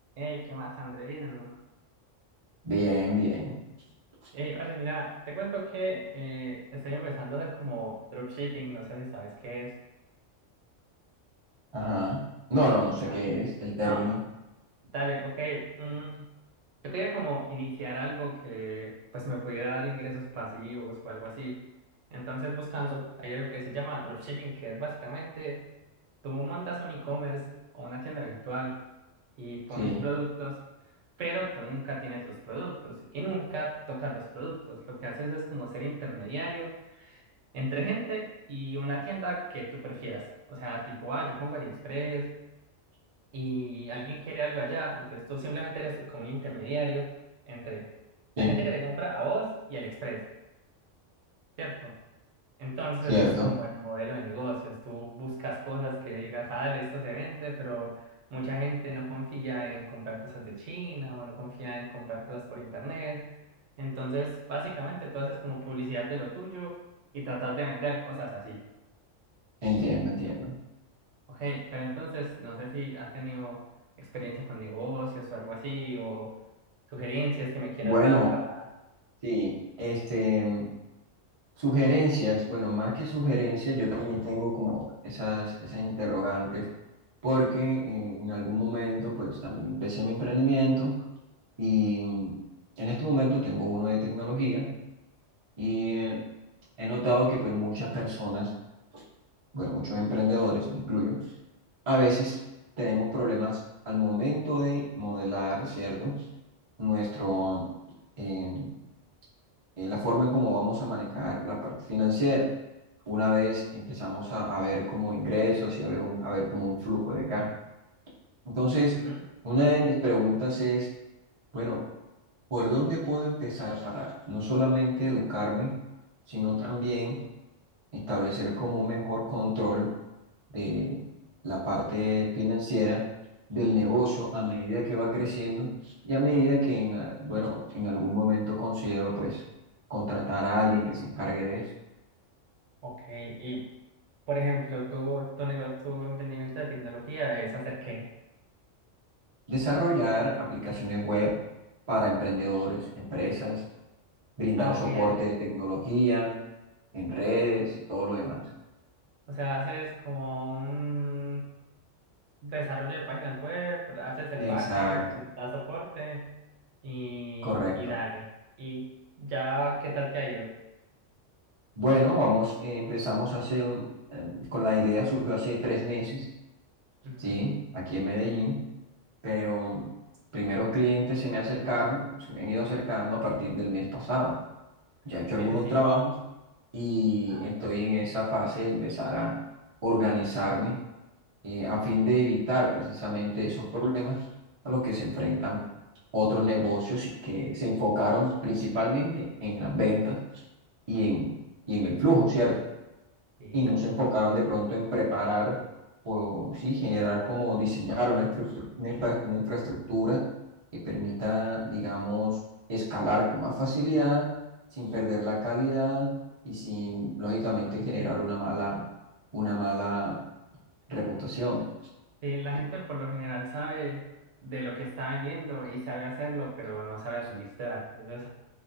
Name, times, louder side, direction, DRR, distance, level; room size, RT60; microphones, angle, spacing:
voice 1, 0.2-1.6 4.3-9.7 13.0-13.2 13.8-14.1 14.9-16.3 16.8-21.6 22.1-25.7 26.2-28.8 29.4-30.6 31.2-37.2 37.5-42.4 43.3-47.1 47.5-47.9 48.4-50.2 51.6-51.9 52.6-63.3 63.8-66.8 67.1-68.6 71.3-73.6 74.0-76.3 76.9-78.6 118.9-119.2 142.8-143.7 144.3-148.1 154.6-155.1 159.3-161.5 162.4-166.3 166.8-168.3 168.6-168.9 169.2-170.5 177.0-177.5 185.4-185.9 187.3-187.7 203.4-203.8 217.5-218.1 218.7-218.8 222.2-224.1 224.4-228.3, right 2 dB, 80° right, -2 dB, 1.0 m, -35 dB
voice 2, 2.6-3.5 11.7-12.2 12.5-14.2 29.8-30.0 48.4-48.5 53.1-53.5 69.6-70.5 77.8-78.3 79.2-80.7 81.6-86.7 87.2-90.9 91.6-92.4 92.8-94.7 95.6-96.2 96.8-98.5 98.9-99.0 99.5-101.2 101.9-102.4 102.8-103.6 103.9-106.1 106.8-107.7 108.2-108.6 109.8-112.5 113.1-117.5 118.4-119.0 119.4-120.9 121.5-121.8 122.5-125.7 126.3-127.2 127.9-129.9 130.5-131.0 131.4-133.0 133.5-135.7 136.0-139.4 139.9-141.6 149.5-151.3 151.9-153.6 154.4-156.3 156.9-158.4 164.4-165.0 167.4-167.8 171.8-176.3 177.2-178.6 179.2-179.9 180.3-184.4 185.0-186.1 186.7-189.3 189.8-190.8 191.4-194.2 194.6-195.6 196.1-200.2 200.9-201.3 201.7-202.6 203.5-205.6 206.0-210.2 210.8-212.4 212.7-214.3 214.8-216.1 216.4-218.8 219.3-220.2 220.9-221.6, equal, 40° right, -7 dB, 0.5 m, -28 dB
2.4 x 2.2 x 2.5 m, 0.97 s
omnidirectional pair, 1.3 m